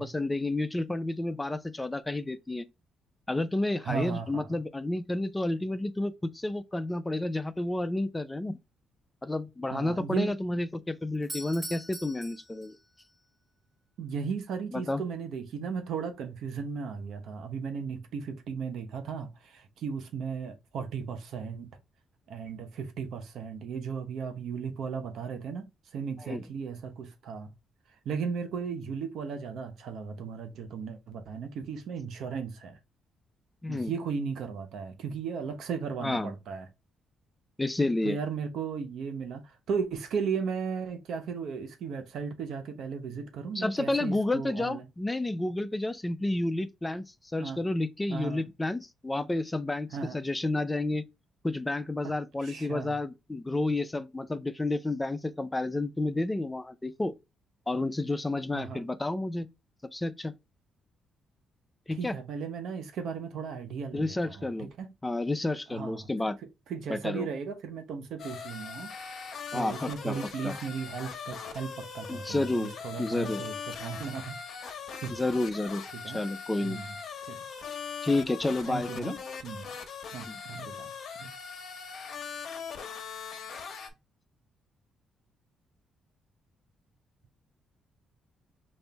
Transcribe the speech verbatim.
Percent देंगे, mutual fund भी तुम्हें बारह से चौदह का ही देती है। अगर तुम्हें हाँ हायर हाँ हाँ। मतलब अर्निंग करनी तो अल्टीमेटली तुम्हें खुद से वो करना पड़ेगा जहाँ पे वो अर्निंग कर रहे हैं ना, मतलब बढ़ाना तो हाँ ये पड़ेगा तुम्हारी को कैपेबिलिटी, वरना कैसे तुम मैनेज करोगे? यही सारी चीज़ तो बताओ। मैंने देखी ना, मैं थोड़ा कंफ्यूजन में आ गया था। अभी मैंने निफ्टी फिफ्टी में देखा था कि उसमें forty percent, and fifty percent, ये जो अभी आप यूलिप वाला बता रहे थे ना, सेम हम्म। एग्जैक्टली exactly ऐसा कुछ था। लेकिन मेरे को ये यूलिप वाला ज़्यादा अच्छा लगा तुम्हारा जो तुमने बताया ना, क्योंकि इसमें इंश्योरेंस है। हम्म। ये कोई नहीं करवाता है, क्योंकि ये अलग से करवाना हाँ, पड़ता है। तो इसीलिए। यार मेरे को ये मिला। तो इसके लिए मैं क्या फिर इसकी वेबसाइट पे जाके पहले विजिट करूं, या सबसे पहले कैसे गूगल इसको पे जाओ, ऑनलाइन? नहीं नहीं, गूगल पे जाओ, सिंपली यूलिप प्लान्स सर्च हाँ करो, लिख के यूलिप हाँ प्लान्स, वहां पे सब बैंक्स के हाँ। सजेशन आ जाएंगे। कुछ बैंक बाजार, पॉलिसी अच्छा। बाजार, ग्रो, ये सब मतलब डिफरेंट डिफरेंट बैंक से कंपैरिजन तुम्हें दे देंगे, वहां देखो और उनसे जो समझ में हाँ आए फिर हाँ। बताओ मुझे, सबसे अच्छा। ठीक ठीक है, है, पहले मैं ना इसके बारे में थोड़ा आइडिया ले लेता रिसर्च कर हूँ, लो। ठीक है। हाँ, रिसर्च कर लो, उसके हाँ बाद फिर फिर जैसा बेटर भी हो। रहेगा फिर मैं तुमसे पूछ लूंगा, हाँ? तो हाँ, इसमें पक्का थोड़ी पक्का। प्लीज़ मेरी हेल्प कर, हेल्प पक्का कर देना जरूर यार, थोड़ा सा जरूर मेरे ऊपर काम है ना। ठीक। जरूर जरूर। ठीक है ना? चलो कोई नहीं। हम्म, चलो। ठीक है, चलो बाय थैंक यू फिर, हाँ। हाँ। हम्म। हाँ ओके बाय।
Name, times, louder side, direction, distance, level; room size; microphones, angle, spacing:
voice 1, 0.0-2.6 3.3-8.6 9.2-12.8 14.7-15.0 26.2-26.5 33.6-33.9 36.0-36.3 37.6-38.2 43.5-47.0 47.3-51.0 51.4-57.1 57.7-59.5 59.9-60.3 61.9-62.2 63.9-64.7 65.0-66.4 66.9-67.3 69.5-70.2 70.4-70.5 72.1-73.4 75.1-76.8 78.0-79.2 80.3-80.4, left 2 dB, 15° left, 0.4 m, -30 dB
voice 2, 3.8-4.4 9.7-10.3 14.0-21.7 22.3-25.7 25.9-27.5 28.0-32.8 33.7-36.7 38.0-44.8 47.4-47.6 48.1-48.4 49.9-50.2 52.0-52.1 52.4-52.9 58.5-58.8 62.0-64.9 65.7-66.0 66.7-68.9 69.5-74.4 74.9-75.2 75.9-76.2 76.6-76.9 77.2-77.4 78.7-79.2 79.4-79.7 80.1-80.9 81.2-81.3, right 6 dB, 75° right, 0.8 m, -36 dB
Doorbell, 11.1-13.1, equal, 10° right, 1.7 m, -42 dB
sound 1, 68.2-83.9, left 6 dB, 60° left, 1.0 m, -41 dB
4.2 x 2.6 x 3.3 m
cardioid pair, 90°, 0 cm